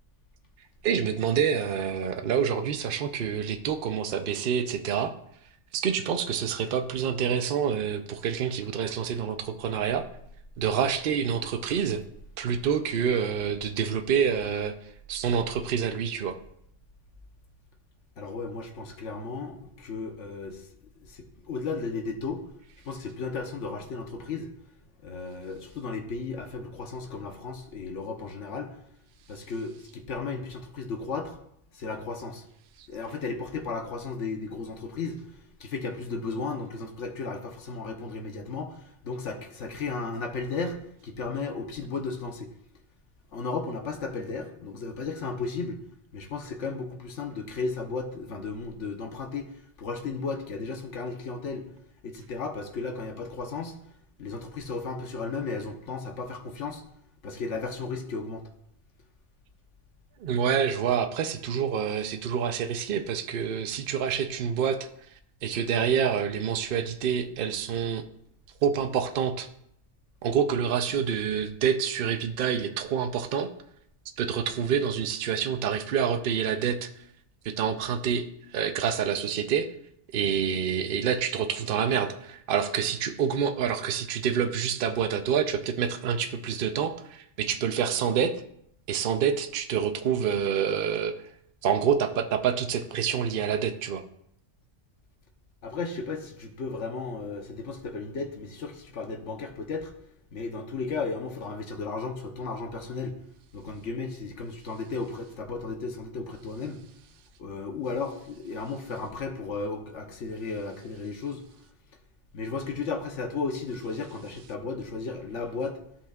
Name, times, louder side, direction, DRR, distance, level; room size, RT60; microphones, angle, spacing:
voice 1, 0.8-5.1 5.7-10.1 10.6-12.0 12.4-14.7 15.1-16.4 60.2-64.8 65.4-68.0 68.6-69.5 70.2-73.5 74.2-76.9 77.4-78.3 78.5-79.7 80.1-88.3 88.9-91.1 91.6-94.0, right 7 dB, 55° right, 7 dB, 0.7 m, -27 dB
voice 2, 18.2-20.6 21.1-22.4 22.8-24.5 25.0-28.7 29.3-31.4 31.7-32.4 32.9-35.2 35.6-42.5 43.3-45.8 46.1-49.5 49.8-51.6 52.0-53.8 54.2-56.8 57.2-58.4 95.6-99.9 100.3-103.1 103.5-106.8 107.4-111.4 112.3-115.8, left 4 dB, 75° left, 4 dB, 1.3 m, -34 dB
13.0 x 5.6 x 2.4 m, 0.73 s
omnidirectional pair, 1.2 m